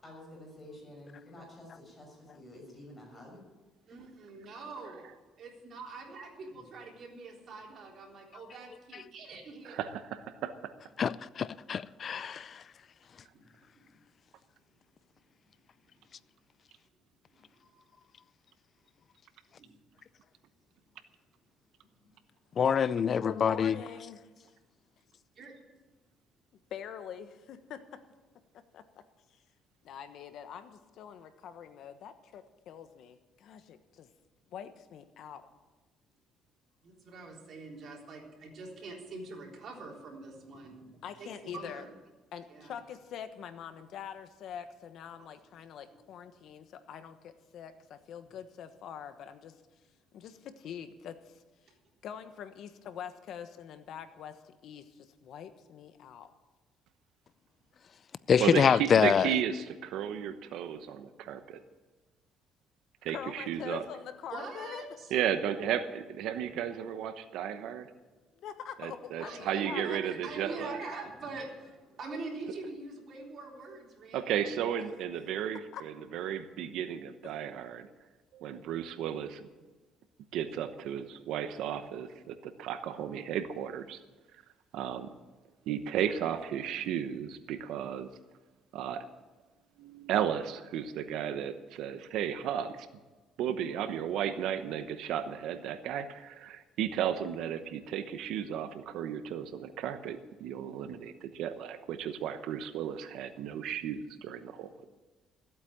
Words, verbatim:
I was gonna say, Shannon, not chest to chest with you. Is it even a hug? Mm-mm, no, it's not. I've had people try to give me a side hug. I'm like, oh, that's cute. I get it. Morning, everybody. Morning. You're barely. No, I made it. I'm just still in recovery mode. That trip kills me. Gosh, it just wipes me out. That's what I was saying, Jess. Like, I just can't seem to recover from this one. I can't either. And yeah. Chuck is sick. My mom and dad are sick. So now I'm like trying to like quarantine so I don't get sick because I feel good so far. But I'm just, I'm just fatigued. That's going from east to west coast and then back west to east just wipes me out. They well, should the have key, the... The key is to curl your toes on the carpet. Take curl your shoes off. On the carpet? Yeah, don't have haven't you guys ever watched Die Hard? No. That, that's how you get rid of the jet lag. Yeah, but I'm gonna need you to use way more words, Randy. Okay, so in, in the very in the very beginning of Die Hard, when Bruce Willis gets up to his wife's office at the Takahome headquarters, um, he takes off his shoes because uh, Ellis, who's the guy that says, hey, Hans, booby, I'm your white knight, and then gets shot in the head, that guy, he tells him that if you take your shoes off and curl your toes on the carpet, you'll eliminate the jet lag, which is why Bruce Willis had no shoes during the whole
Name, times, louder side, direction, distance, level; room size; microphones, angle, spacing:
voice 1, 0.0-3.4 3.9-4.0 4.8-4.9, left 1 dB, 25° left, 6.4 m, -50 dB
voice 2, 3.9-9.9 13.3-13.5 13.7-14.0 15.4-15.5 17.3-17.9 19.6-19.7 22.0-22.1 25.4-25.5 36.8-41.9 42.5-42.8 45.2-45.3 51.7-51.8 64.3-65.1 69.2-74.3, right 3 dB, 55° right, 3.8 m, -44 dB
voice 3, 9.7-10.7 58.4-61.6 63.0-63.8 65.1-67.9 68.8-70.8 74.1-77.9 78.3-79.4 80.3-84.0 84.7-85.1 85.7-88.1 88.7-89.1 89.8-92.9 93.4-104.7, right 9 dB, 80° right, 0.9 m, -34 dB
voice 4, 11.0-12.6 22.6-23.7 58.3-59.3, left 7 dB, 45° left, 0.4 m, -25 dB
voice 5, 23.2-24.3 26.7-28.0 28.7-28.8 29.8-34.1 34.5-35.5 41.0-41.9 42.3-49.5 50.1-51.4 52.0-56.3 63.1-64.8 68.3-70.0 75.7-75.8 77.2-77.3, left 8 dB, 70° left, 1.2 m, -44 dB
14.5 x 8.4 x 8.8 m
cardioid pair, 110°, 0 cm